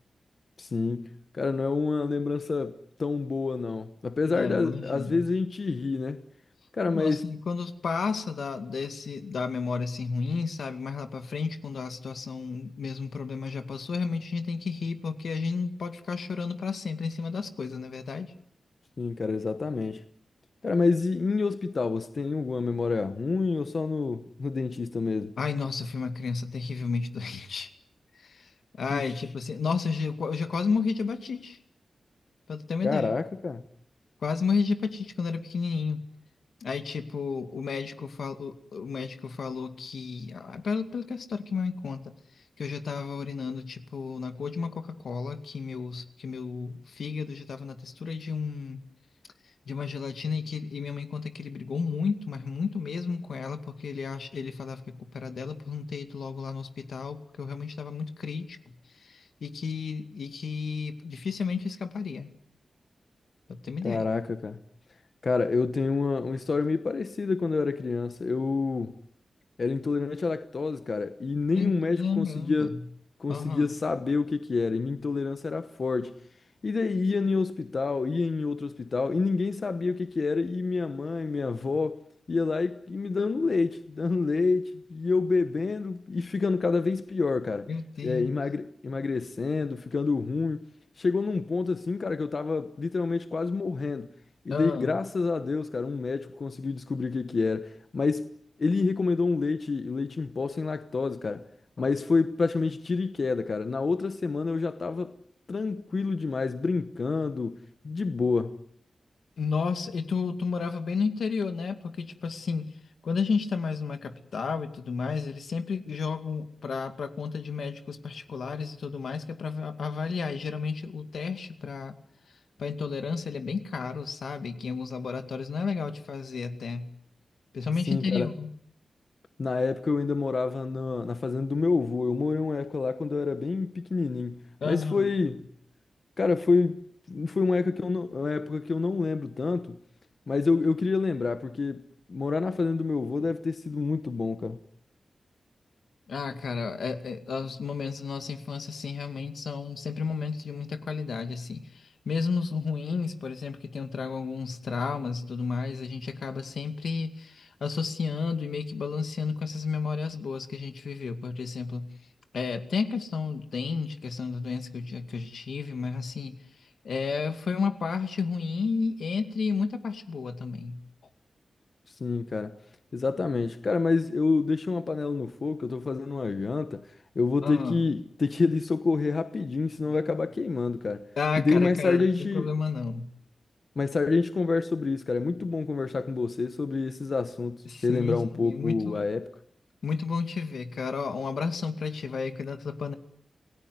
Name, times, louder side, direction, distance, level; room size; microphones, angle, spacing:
voice 1, 0.6-6.2 6.7-7.3 19.0-20.0 20.6-25.3 28.9-29.1 32.8-33.6 63.8-64.6 65.2-68.9 69.6-72.8 73.2-76.1 76.6-82.0 82.3-87.7 88.0-90.7 91.0-94.1 94.4-98.3 98.6-101.4 101.8-105.1 105.5-107.6 107.8-108.6 127.9-128.3 129.4-135.5 136.2-136.8 137.1-139.8 140.3-144.6 171.9-172.6 172.9-176.8 177.1-181.0 181.4-182.5 183.8-189.3, left 4 dB, 50° left, 1.1 m, -28 dB
voice 2, 4.3-5.2 6.9-18.3 25.4-27.7 28.2-28.5 28.8-31.6 32.5-33.1 34.2-36.0 36.6-42.1 42.6-48.8 49.7-62.3 63.5-64.0 71.5-72.8 73.3-73.7 87.7-88.3 94.5-94.9 109.4-112.7 113.0-122.0 122.6-126.9 127.5-128.5 134.6-135.1 146.1-161.9 162.3-166.3 166.8-170.8 177.4-177.8 179.8-180.0 181.2-183.1 187.7-189.1 189.8-192.9, left 5 dB, 85° left, 2.3 m, -32 dB
28.0 x 18.5 x 9.6 m
wide cardioid pair, 130°, 0 cm